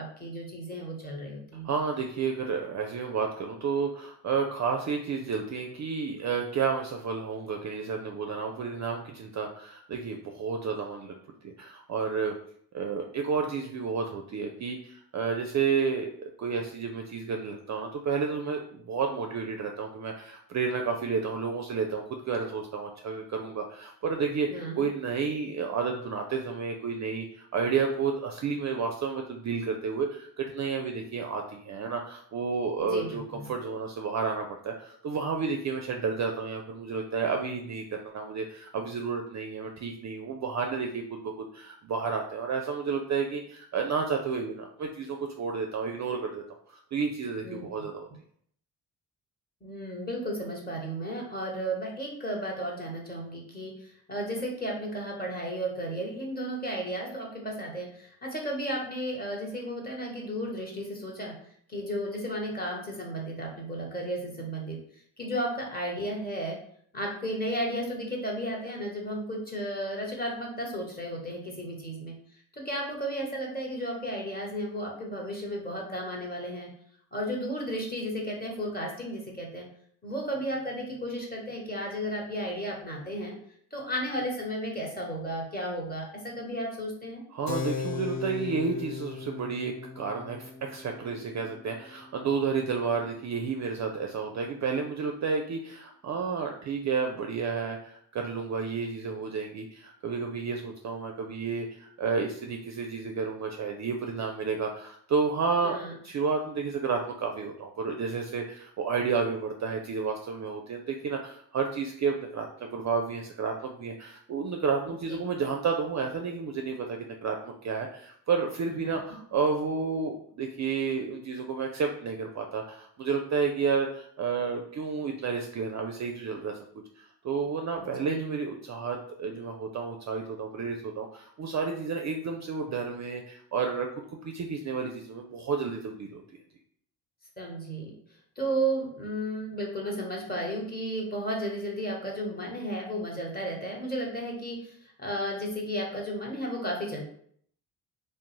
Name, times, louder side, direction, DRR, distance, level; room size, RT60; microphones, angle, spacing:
voice 1, 0.0-1.7 24.5-24.8 32.8-33.5 47.4-47.6 49.6-61.3 61.7-64.8 65.2-66.6 66.9-72.1 72.6-76.7 77.1-79.7 80.0-83.3 83.7-87.2 105.6-105.9 114.9-115.2 118.8-119.0 127.8-128.3 137.4-137.9 138.4-144.7 145.0-147.0, right 1 dB, 20° left, -1 dB, 1.0 m, -34 dB
voice 2, 1.6-11.1 11.4-12.4 12.7-16.1 16.4-46.4 46.7-48.1 87.3-126.6 127.0-136.2, right 5 dB, 40° right, 3 dB, 0.4 m, -31 dB
Keyboard (musical), 87.5-93.6, left 5 dB, 40° left, 0.5 m, -38 dB
2.5 x 2.0 x 3.0 m, 0.63 s
hypercardioid pair, 45°, 46 cm